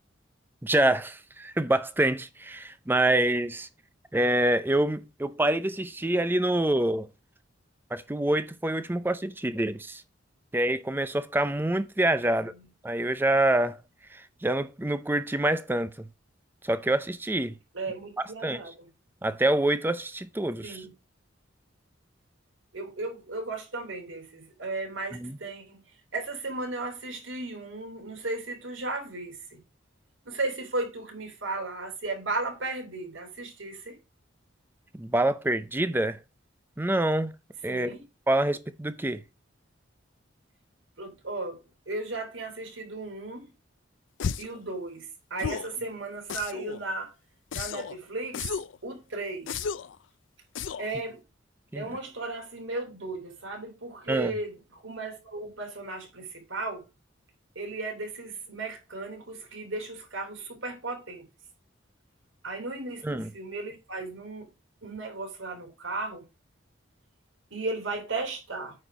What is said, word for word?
Já, bastante. Mas é, eu, eu parei de assistir ali no. Acho que o oito foi o último que eu assisti deles. E aí começou a ficar muito viajado. Aí eu já, já não, não curti mais tanto. Só que eu assisti É muito bastante. viajado. Até o oito eu assisti todos. Sim. Eu, eu, eu gosto também desses. É, mas Uhum. tem. Essa semana eu assisti um, não sei se tu já visse. Não sei se foi tu que me falasse, é Bala Perdida. Assistisse? Bala Perdida? Não. É, Sim. fala a respeito do quê? Pronto, ó, eu já tinha assistido o um e o dois. Aí essa semana saiu na, na Netflix o três. É, é uma história assim meio doida, sabe? Hum, Porque começa o personagem principal, ele é desses mecânicos que deixam os carros super potentes. Aí no início do hum, filme ele faz um, um negócio lá no carro e ele vai testar.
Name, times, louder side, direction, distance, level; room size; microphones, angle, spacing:
voice 1, 0.6-3.7 4.1-7.1 7.9-10.0 10.5-12.5 12.8-13.8 14.1-16.1 16.6-17.6 18.4-18.6 19.2-20.8 25.1-25.4 34.9-36.2 36.8-37.3 37.6-37.9 38.3-39.2 51.7-51.8 54.1-54.3 63.0-63.3, right 1 dB, 10° right, 0.5 m, -26 dB
voice 2, 12.2-12.6 17.7-18.7 20.6-20.9 22.7-25.8 26.1-29.6 30.2-34.0 37.7-38.0 41.0-41.6 41.9-43.5 44.4-47.1 47.5-48.5 48.8-49.6 50.8-51.2 51.7-56.9 57.5-61.2 62.4-64.5 64.8-66.2 67.5-68.7, right 2 dB, 80° right, 3.2 m, -35 dB
sound 1, 44.2-44.6 45.4-45.8 46.3-46.8 47.5-48.0 48.3-48.8 49.5-50.0 50.6-50.9, left 6 dB, 70° left, 0.4 m, -33 dB
9.1 x 4.4 x 4.9 m
head